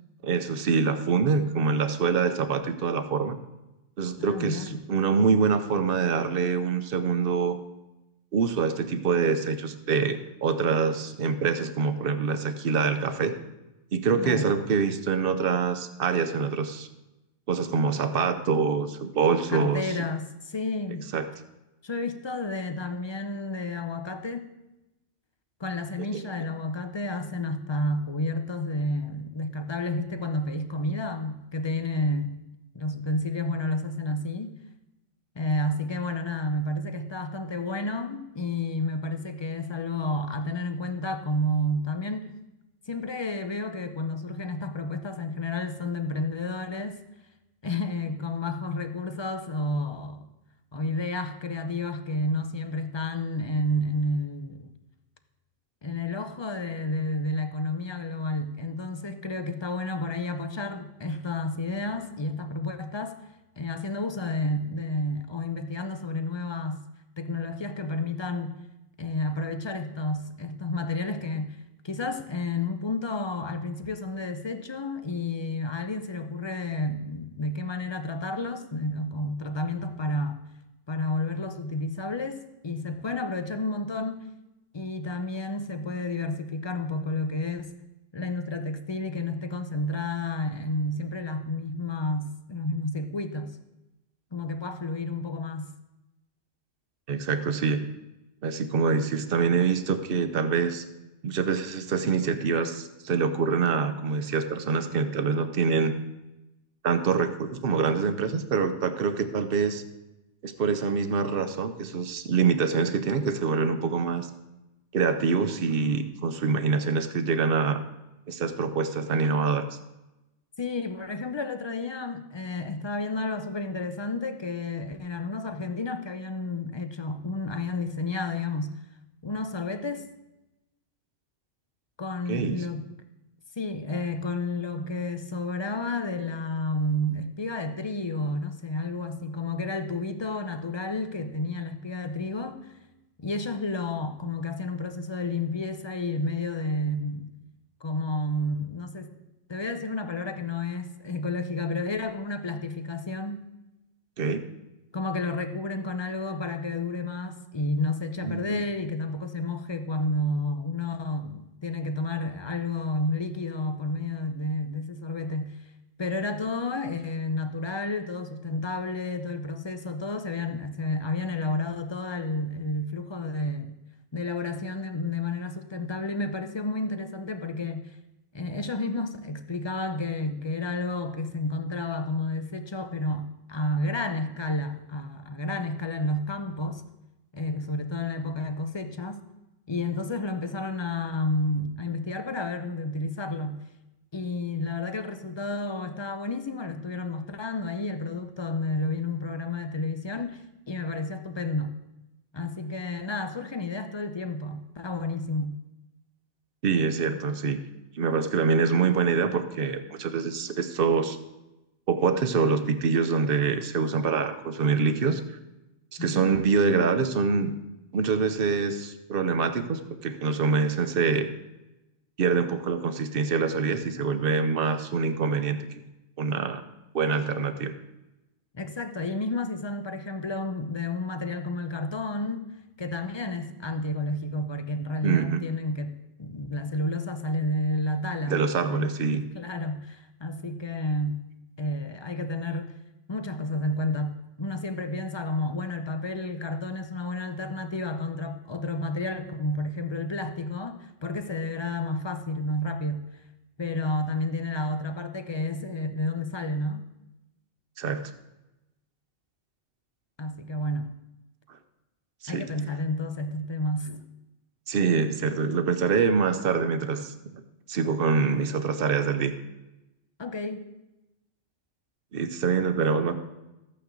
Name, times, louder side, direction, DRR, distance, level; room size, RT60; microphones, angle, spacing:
voice 1, 0.2-3.4 4.0-7.6 8.3-13.3 13.9-16.9 17.5-19.9 21.1-21.3 97.1-97.8 98.4-100.8 101.2-105.9 106.8-109.8 110.4-114.3 114.9-117.8 118.3-119.6 132.3-132.6 154.2-154.4 158.2-158.6 206.6-207.6 208.0-211.2 211.9-215.2 216.0-217.5 217.9-221.3 222.2-225.7 226.2-226.6 226.9-227.7 235.0-235.4 238.3-239.2 257.8-258.0 262.2-262.5 264.7-267.4 267.7-269.3 272.1-273.2, right 5 dB, 55° right, 9 dB, 0.9 m, -25 dB
voice 2, 4.2-4.8 14.2-14.6 19.5-21.1 21.8-24.5 25.6-32.4 32.7-34.5 35.4-42.3 42.9-47.0 47.6-50.3 50.7-54.7 55.8-63.1 63.6-66.8 67.2-68.6 69.0-71.6 71.8-80.5 80.9-84.2 84.7-87.7 88.1-93.6 94.3-95.7 120.6-128.7 129.2-130.0 132.0-132.9 133.6-142.6 143.2-147.3 147.8-149.1 149.5-153.4 154.9-165.6 166.0-173.8 174.1-177.9 178.3-186.8 187.3-189.3 189.7-193.6 194.1-201.7 202.3-205.6 216.0-216.3 228.5-232.4 232.8-241.2 241.6-242.8 243.1-253.0 253.6-256.8 260.2-260.9 262.3-264.0 270.2-270.6, left 2 dB, 30° left, 8 dB, 0.5 m, -31 dB
13.5 x 8.7 x 3.8 m, 0.97 s
omnidirectional pair, 1.2 m